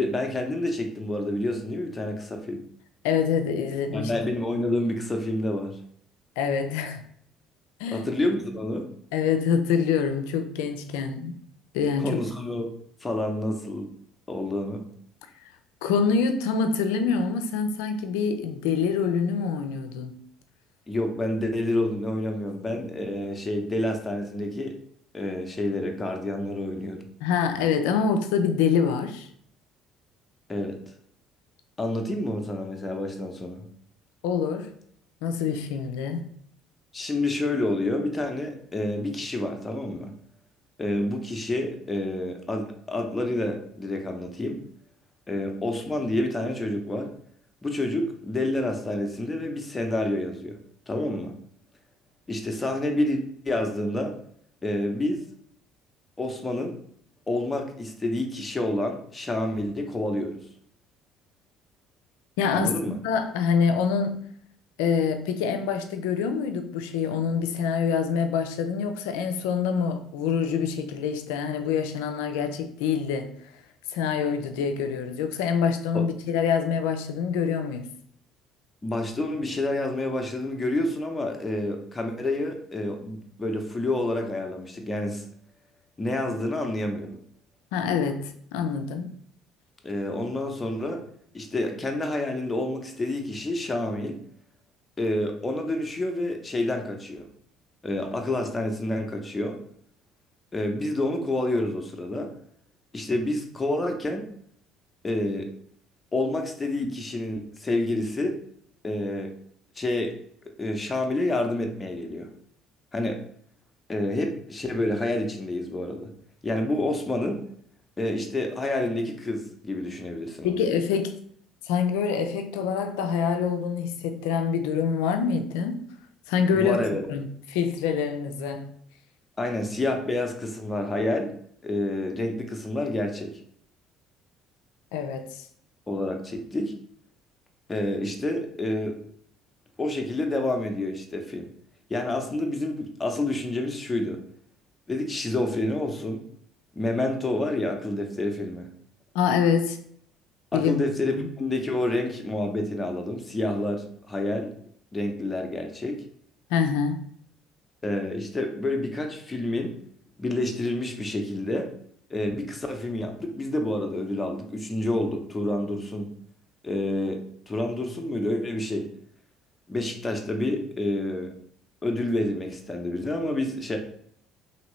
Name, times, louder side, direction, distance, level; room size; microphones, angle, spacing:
voice 1, 0.0-2.6 3.9-5.8 7.9-8.9 12.0-12.7 13.0-13.9 14.3-14.8 20.9-24.8 25.1-27.0 30.5-30.8 31.8-33.6 36.9-40.1 40.8-44.6 45.3-47.1 47.6-50.6 50.9-51.4 52.3-53.2 53.4-54.1 54.6-55.2 56.2-56.8 57.3-60.4 62.5-63.0 75.9-76.0 78.8-85.3 86.0-87.2 89.8-91.0 91.3-94.2 95.0-97.3 97.8-99.6 100.5-102.3 102.9-104.3 105.0-105.5 106.1-108.4 108.8-109.3 109.8-110.1 110.6-112.3 112.9-113.2 113.9-116.1 116.4-117.4 118.0-120.6 126.5-127.1 129.4-131.3 131.6-133.3 135.9-136.7 137.7-139.0 139.8-141.5 141.9-144.2 144.9-146.2 146.8-148.7 150.5-154.5 154.9-156.0 157.8-159.7 160.2-161.7 162.1-166.1 166.6-167.2 167.5-168.9 169.7-171.3 171.8-173.8, left 1 dB, 20° left, 0.7 m, -28 dB
voice 2, 3.0-4.1 6.4-7.0 7.8-8.1 9.1-11.3 11.7-12.2 15.4-15.5 15.8-20.2 27.2-29.3 34.2-34.7 35.2-36.3 62.4-64.2 64.8-73.3 73.9-77.9 87.7-89.1 120.4-121.2 121.6-125.8 126.3-126.8 127.1-128.7 134.9-135.5 149.1-149.8 150.5-150.8 151.1-151.3 156.5-157.0, left 6 dB, 80° left, 0.3 m, -26 dB
2.9 x 2.7 x 3.0 m
hypercardioid pair, 65°, 0 cm